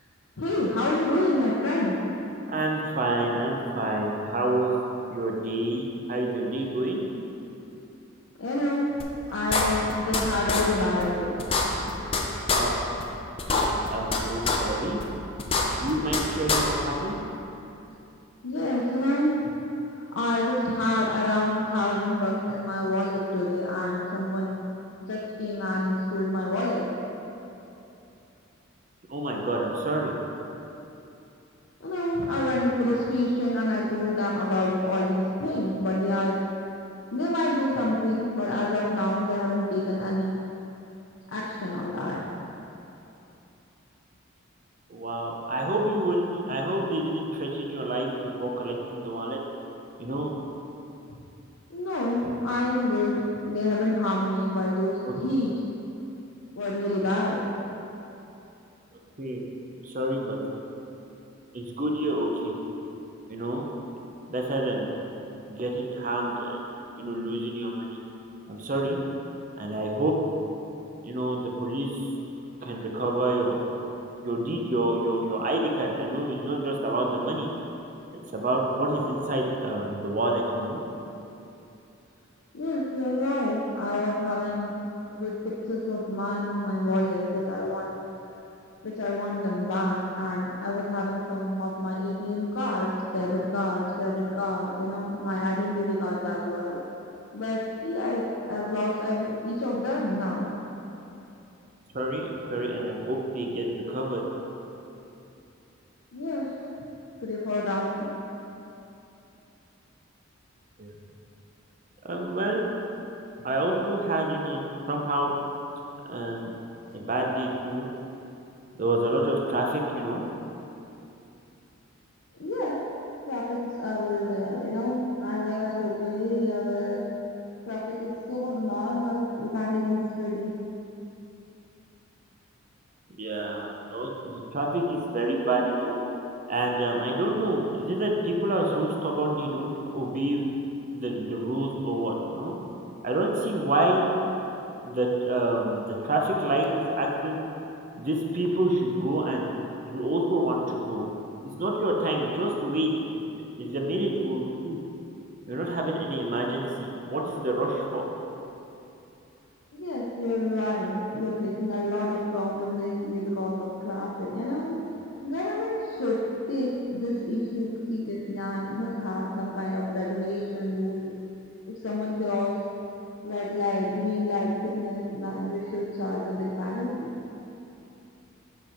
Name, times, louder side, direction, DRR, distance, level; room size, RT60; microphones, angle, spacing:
voice 1, 0.4-2.0 8.4-8.9 9.3-11.4 18.4-19.4 19.9-24.6 25.0-26.9 31.8-36.4 37.1-40.4 41.3-42.2 51.7-53.2 53.4-55.5 56.6-57.4 82.5-84.7 85.1-88.0 88.8-96.8 97.3-100.5 106.1-106.6 107.2-108.1 122.3-122.8 123.3-127.0 127.7-130.5 159.7-164.8 165.2-171.1 171.7-172.6 173.2-177.1, left 1 dB, 75° left, -5 dB, 0.7 m, -28 dB
voice 2, 2.5-4.7 5.1-7.0 12.5-12.9 13.9-15.0 15.8-17.2 29.1-30.1 44.9-49.4 50.0-50.3 55.0-55.1 59.2-59.4 59.8-60.4 61.5-62.5 63.3-63.7 64.3-64.9 65.5-66.6 67.0-67.9 68.5-69.0 69.6-70.1 71.0-72.1 72.6-73.6 74.2-77.5 78.3-80.8 101.9-104.2 110.8-110.9 112.1-112.7 113.4-114.6 114.9-115.3 116.1-116.5 116.9-117.9 118.8-120.2 133.1-136.0 136.5-140.4 140.9-142.5 143.0-144.1 144.8-147.4 147.9-149.5 149.9-151.1 151.4-153.3 153.6-154.8 155.5-158.0, right 1 dB, 40° right, 0 dB, 0.7 m, -28 dB
sound 1, 9.0-9.1 9.5-10.2 10.5-10.6 11.0-11.1 11.4-12.2 12.5-12.6 13.0-13.1 13.4-14.2 14.5-14.6 15.0-15.1 15.4-16.2 16.5-16.6, left 4 dB, 30° left, 0.6 m, -24 dB
7.4 x 5.3 x 4.4 m, 2.8 s
head